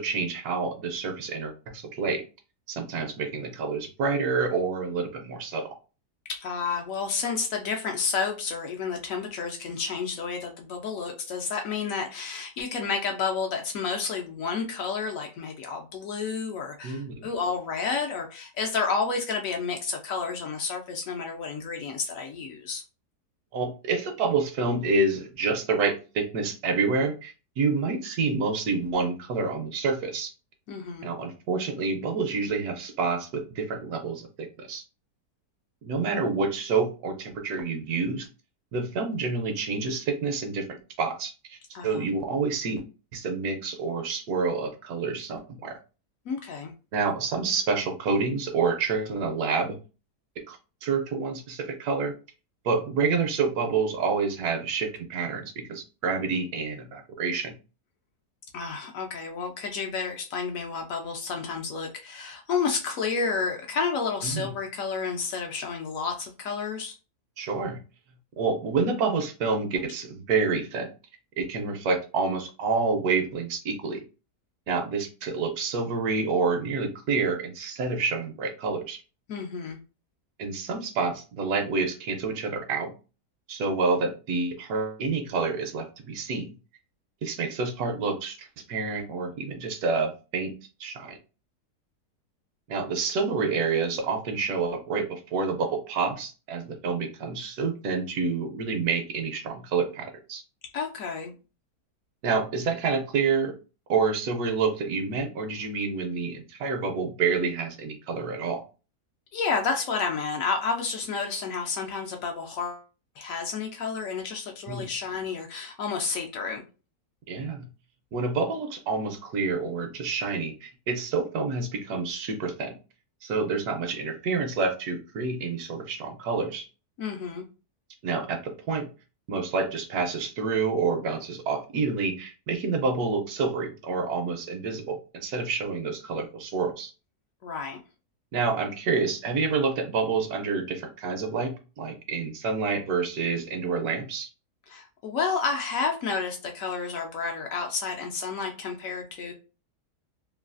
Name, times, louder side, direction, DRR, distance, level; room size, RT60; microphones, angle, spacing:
voice 1, 0.0-2.2 2.7-5.7 16.8-17.1 23.5-30.3 31.0-34.8 35.8-38.3 38.7-41.6 41.8-42.8 43.1-45.8 46.9-49.8 50.5-52.1 52.6-57.6 64.3-64.5 67.4-67.8 68.4-70.9 71.4-74.0 74.7-79.0 80.4-82.9 83.5-86.5 87.2-90.5 90.8-91.2 92.7-100.4 102.2-103.5 103.9-108.6 114.7-114.9 117.3-117.7 118.1-122.7 123.2-126.6 128.0-128.9 129.3-136.9 138.3-144.3, right 4 dB, 75° right, 4 dB, 1.1 m, -28 dB
voice 2, 6.3-22.8 30.7-31.1 41.7-42.1 46.3-46.7 58.5-66.9 79.3-79.8 100.7-101.3 109.3-112.8 113.2-116.6 127.0-127.5 137.4-137.8 144.7-149.3, left 5 dB, 70° left, 3 dB, 0.9 m, -30 dB
3.1 x 2.3 x 2.4 m, 0.33 s
omnidirectional pair, 1.7 m